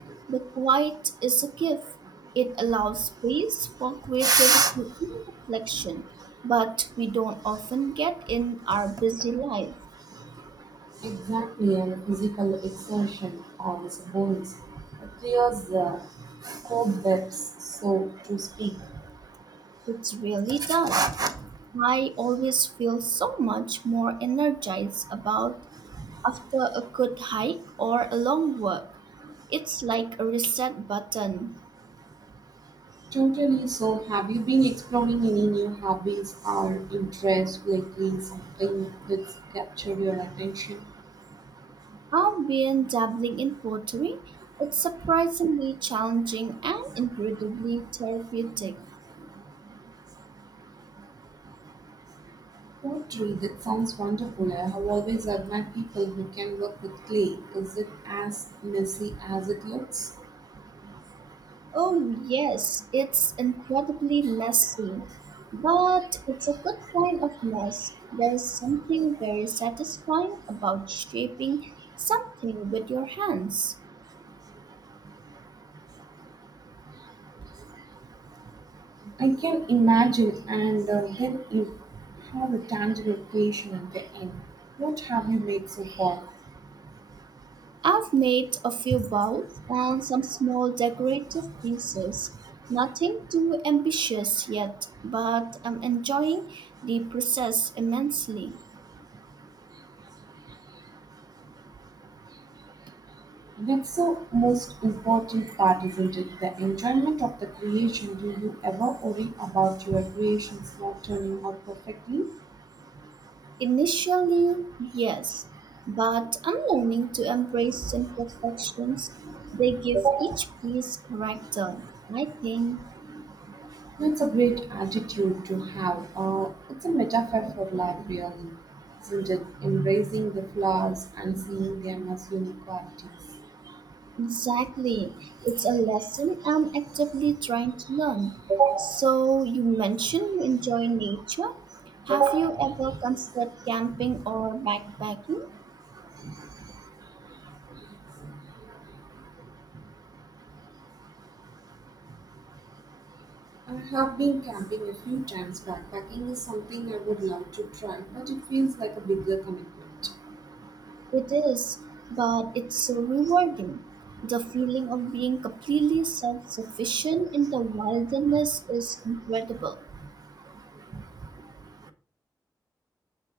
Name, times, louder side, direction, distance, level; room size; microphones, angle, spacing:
voice 1, 0.3-1.8 2.4-4.9 5.1-6.0 6.4-9.7 19.9-20.9 21.7-25.6 26.2-28.8 29.5-31.6 42.1-44.2 44.6-48.8 61.7-65.1 65.5-71.7 72.0-73.7 87.8-92.3 92.7-94.7 95.0-98.6 113.6-115.4 115.9-119.1 119.5-121.8 122.1-122.8 134.2-141.5 142.1-145.5 161.1-161.8 162.1-163.8 164.2-169.8, right 6 dB, 85° right, 0.5 m, -27 dB
voice 2, 4.2-4.7 11.0-12.6 12.9-13.3 13.6-13.9 14.1-14.4 15.2-16.0 16.7-17.2 17.8-18.7 20.9-21.3 33.1-38.2 38.6-39.2 39.5-40.7 52.8-53.4 53.7-55.6 56.0-56.7 57.1-58.3 58.6-59.8 79.2-81.7 82.3-83.8 84.2-84.3 84.8-86.2 103.6-107.3 107.6-110.5 110.8-111.5 112.1-112.2 124.0-126.5 126.8-128.3 129.1-129.4 129.6-132.8 153.7-155.8 156.1-157.4 157.8-158.0 158.3-158.7 159.1-159.6, right 4 dB, 55° right, 0.7 m, -26 dB
7.7 x 3.5 x 4.6 m
wide cardioid pair, 95°, 8 cm